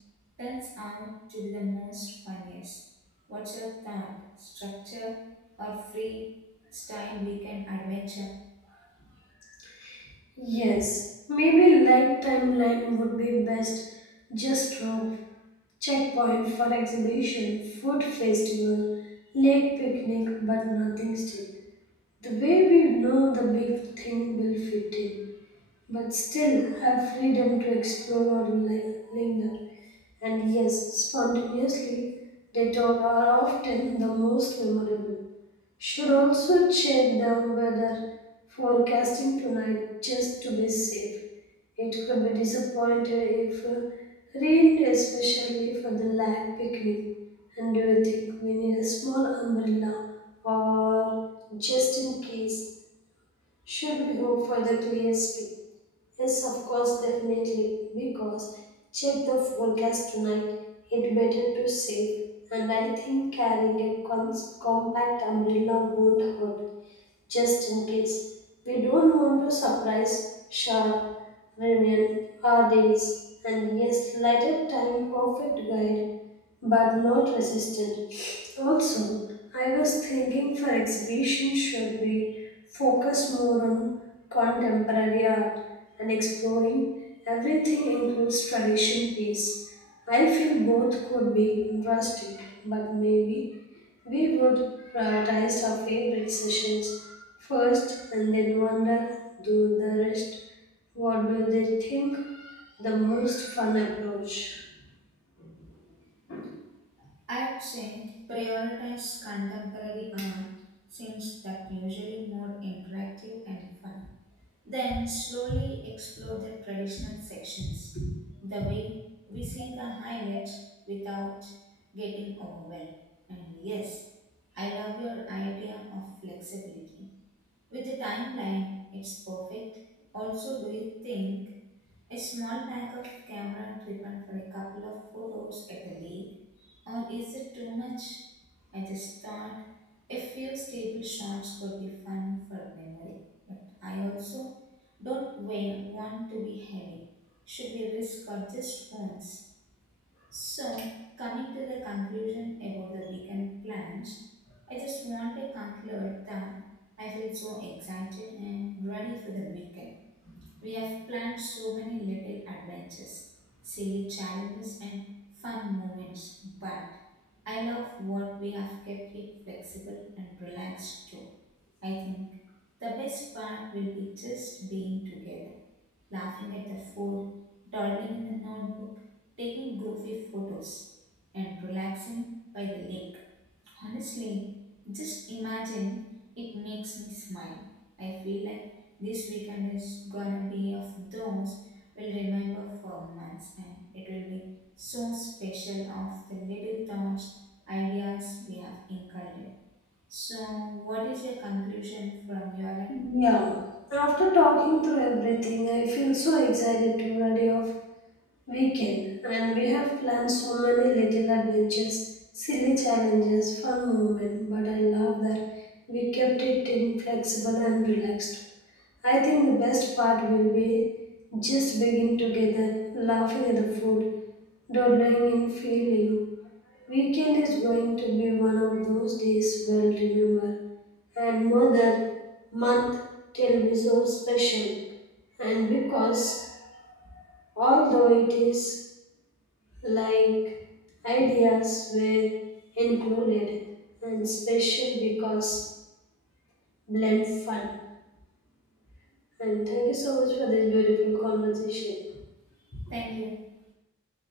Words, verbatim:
That sound to be the most funniest. What's your plan? Structure or free style weekend adventure? Yes, maybe light timeline would be best. Just drop checkpoint for exhibition, food festival, lake picnic, but nothing strict. The way we know the big thing will fit in, but still have freedom to explore or li- linger. And yes, spontaneously, detour are often the most memorable. Should also check the weather forecasting tonight just to be safe. It could be disappointed if uh, rained, especially for the lag picnic. And do you think we need a small umbrella or just in case? Should we hope for the clear sky? Yes, of course, definitely. Because check the forecast tonight. It better to save. And I think carrying a cons- compact umbrella won't hurt. Just in case. We don't want to surprise sharp reunion our days. And yes, lighter time, perfect guide, but not resistant. Also, I was thinking for exhibition should we focus more on contemporary art and exploring everything includes tradition piece. I feel both could be interesting, but maybe we would prioritize our favorite sessions first and then wonder do the rest. What do they think the most fun approach? I'd say prioritize contemporary art since that usually more interactive and fun. Then slowly explore the traditional sections. The way we see the highlights without getting overwhelmed. And yes, I love your idea of flexibility. With the timeline, it's perfect. Also, do you think a small backup camera driven for a couple of photos at the lake? Or is it too much? I just thought a few stable shots could be fun for memory. But I also don't wa- want to be heavy. Should we risk or just phones? So, coming to the conclusion about the weekend plans, I just want to conclude that I feel so excited and ready for the weekend. We have planned so many little adventures, silly challenges, and fun moments, but I love what we have kept it flexible and relaxed too. I think the best part will be just being together, laughing at the food, dawdling in the notebook, taking goofy photos, and relaxing by the lake. Honestly, just imagine it makes me smile. I feel like this weekend is gonna be of those we'll remember for months and it will be so special of the little thoughts, ideas we have included. So, what is your conclusion from your end? Yeah. After talking through everything, I feel so excited to ready off weekend and we have planned so many little adventures, silly challenges, fun moments, but I love that we kept it in flexible and relaxed. I think the best part will be just being together, laughing at the food, dawdling in feeling. Weekend is going to be one of those days we'll remember and mother month till be so special and because although it is like ideas were included and special because blend fun. And thank you so much for this beautiful conversation. Thank you.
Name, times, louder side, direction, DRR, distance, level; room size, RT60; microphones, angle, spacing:
voice 1, 0.4-2.8 3.3-4.1 4.4-5.2 5.6-6.3 6.7-8.4 8.6-8.9 107.3-110.5 110.9-114.0 114.6-117.9 118.4-118.9 119.3-120.6 120.9-121.5 121.9-122.9 123.3-124.0 124.5-127.1 127.7-129.6 130.1-131.4 132.1-136.3 136.8-138.2 138.7-139.6 140.1-143.2 143.5-144.4 145.0-147.0 147.5-149.4 150.3-150.9 151.2-154.1 154.7-156.6 157.0-159.9 160.6-163.2 163.6-165.0 165.4-166.8 167.4-171.3 171.8-172.3 172.8-175.5 176.1-177.2 177.6-178.9 179.4-180.8 181.3-183.0 183.7-184.5 184.8-186.0 186.4-187.7 188.0-188.6 189.0-191.5 191.9-194.4 194.8-197.3 197.7-199.5 200.1-202.9 252.9-253.4, equal, 65° right, -9 dB, 1.3 m, -36 dB
voice 2, 10.4-11.0 11.3-13.7 14.3-15.1 15.8-18.9 19.3-21.4 22.2-25.1 25.9-29.5 30.2-32.1 32.5-35.2 35.8-38.0 38.6-41.1 41.8-43.9 44.3-47.0 47.5-50.0 50.4-51.1 51.5-52.6 53.7-55.5 56.2-58.4 58.9-60.5 60.9-62.1 62.5-66.5 67.3-68.2 68.6-70.2 70.5-71.0 71.6-72.1 72.4-73.1 73.4-76.0 76.6-79.2 79.5-82.2 82.7-83.9 84.3-85.5 86.0-86.8 87.3-89.5 90.1-93.4 94.0-94.6 94.9-97.0 97.5-99.1 99.4-100.2 100.9-102.5 102.8-104.6 105.4-105.5 106.3-106.5 117.9-118.1 202.9-203.6 203.9-207.7 208.5-212.0 212.3-215.4 215.9-218.3 219.0-220.9 221.3-224.1 224.7-226.2 226.9-230.5 231.2-232.0 232.5-233.0 233.3-234.7 235.4-236.8 237.6-238.8 239.8-240.4 241.0-242.3 242.8-243.5 244.0-245.6 246.9-247.7 249.4-252.0, equal, 65° left, -6 dB, 1.2 m, -25 dB
7.2 x 2.5 x 2.2 m, 0.98 s
head